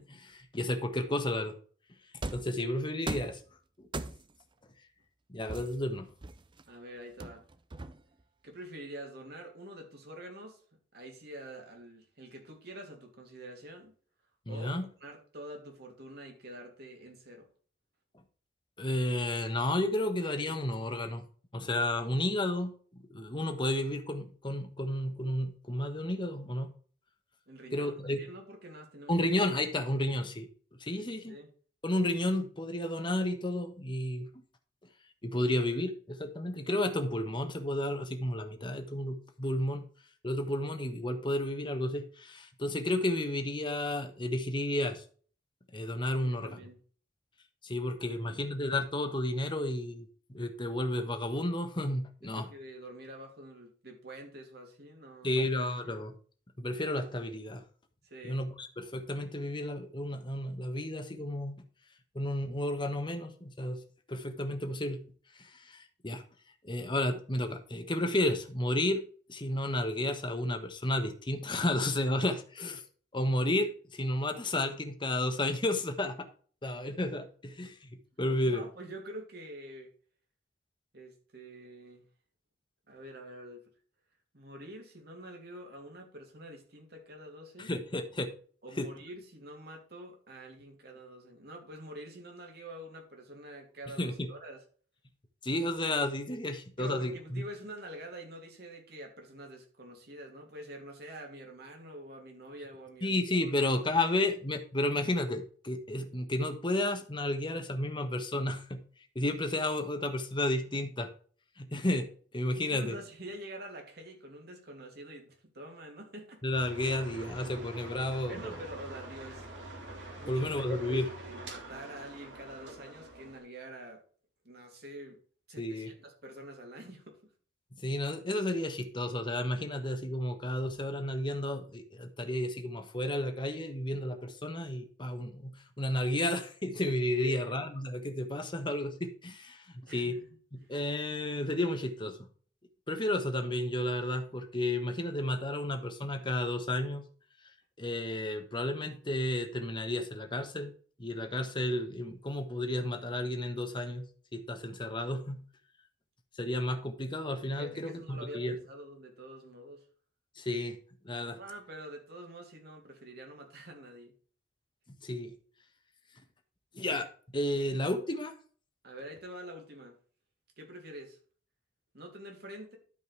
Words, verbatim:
y hacer cualquier cosa, la verdad. Entonces, sí, preferirías. Ya, ahora tu turno. A ver, ahí está. ¿Qué preferirías? ¿Donar uno de tus órganos? Ahí sí, a, al el que tú quieras, a tu consideración. ¿O ¿Ya? donar toda tu fortuna y quedarte en cero? Eh, no, yo creo que daría un órgano. O sea, un hígado. Uno puede vivir con, con, con, con, un- con más de un hígado, ¿o no? ¿El riñón? Creo Sí, que no, porque nada, tenemos un un riñón, riñón. ahí está, un riñón, sí. Sí, sí, Sí. sí. Con un riñón podría donar y todo y, y podría vivir, exactamente. Y creo que hasta un pulmón se puede dar, así como la mitad de tu pulmón, el otro pulmón, y igual poder vivir algo así. Entonces creo que viviría, elegirías eh, donar un Yo órgano. también. Sí, porque imagínate dar todo tu dinero y eh, te vuelves vagabundo. Siento No, que dormir abajo de, de puentes o así, no. sí, no, no. Prefiero la estabilidad. Y Sí. uno puede perfectamente vivir la, una- una- la vida así como con un órgano menos. O sea, es perfectamente posible. Ya. Eh, ahora me toca. Eh, ¿qué prefieres? ¿Morir si no nalgueas a una persona distinta cada doce horas? ¿O morir si no matas a alguien cada dos años? No, ¿qué prefieres? No, pues yo creo que. Este. A ver, a ver, a ver. Morir si no nalgueo a una persona distinta cada doce. O morir si no mato a alguien cada dos años. No, pues morir si no nalgueo a una persona cada doce horas. Sí, o sea, sí sería chistoso Pero así. porque, pues, digo, es una nalgada y no dice de que a personas desconocidas, ¿no? Puede ser, no sé, a mi hermano o a mi novia o a mi Sí, amigo. sí, pero cada vez, me- pero imagínate, que, es- que no puedas nalguear a esa misma persona, que siempre sea o- otra persona distinta. Qué duda Imagínate, sería llegar a la calle con un desconocido y toma, ¿no? le nalgueas y ya se pone bravo, Bueno, pero, o sea, digo, es por lo mucho menos vas a peor vivir. matar a alguien cada dos años que nalguear a, no sé, Sí, setecientas personas al año. sí, no, eso sería chistoso, o sea, imagínate así como cada doce horas nalgueando, y estaría ahí así como afuera en la calle viviendo a la persona y pa, un- una nalgueada y te miraría Sí. raro, o sea, ¿qué te pasa? Algo así. Sí, eh, sería muy chistoso. Prefiero eso también yo, la verdad, porque imagínate matar a una persona cada dos años, eh, probablemente terminarías en la cárcel, y en la cárcel, ¿cómo podrías matar a alguien en dos años si estás encerrado? Sería más complicado, al final Fíjate que creo que eso no no lo lo había haría. pensado de todos modos. Sí, la verdad, Ah, pero de todos modos sí, no, preferiría no matar a nadie. sí. Ya, eh, la última. A ver, ahí te va la última. ¿Qué prefieres? ¿No tener frente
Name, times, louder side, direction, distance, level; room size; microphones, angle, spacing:
voice 1, 0.1-1.5 2.3-3.4 4.0-4.1 5.3-6.1 14.5-14.9 18.8-21.2 21.5-26.7 27.7-28.2 29.1-30.5 30.8-31.4 31.8-34.3 35.2-39.8 40.2-45.0 45.7-46.5 47.6-52.5 55.2-56.1 56.6-57.6 58.2-61.5 62.1-63.8 64.1-65.1 65.4-66.2 66.6-69.0 69.3-72.8 73.1-76.3 76.6-77.7 78.2-78.6 87.6-88.3 88.8-88.9 94.0-94.3 95.4-97.4 103.0-108.8 109.1-111.1 111.6-112.9 116.4-118.6 120.3-121.1 125.6-125.9 127.8-140.2 140.5-142.2 142.9-147.0 147.8-150.7 151.0-155.4 156.4-158.5 160.4-160.8 161.0-161.4 165.0-165.3 166.7-167.1 167.3-168.3, left 1 dB, 25° left, 1.3 m, -32 dB
sound 1, 2.2-2.6 3.1-3.4 3.9-4.4 5.5-6.6 7.2-8.2, right 2 dB, 30° right, 0.5 m, -39 dB
voice 2, 6.7-7.4 8.4-10.6 10.9-13.9 14.5-17.5 27.5-29.3 31.0-31.5 46.2-46.8 48.2-48.6 52.2-56.0 58.0-58.4 78.4-79.9 80.9-82.0 82.9-83.6 84.3-87.7 88.6-94.6 96.8-103.5 104.0-104.1 112.7-116.4 118.3-119.5 120.2-124.0 124.4-125.2 125.5-127.3 137.2-137.6 139.9-140.3 157.6-159.8 161.4-164.1 168.8-169.9 170.6-171.2 171.9-172.8, right 1 dB, 60° right, 2.7 m, -46 dB
sound 2, 116.5-123.4, right 1 dB, 80° right, 3.1 m, -45 dB
12.5 x 5.3 x 3.3 m
head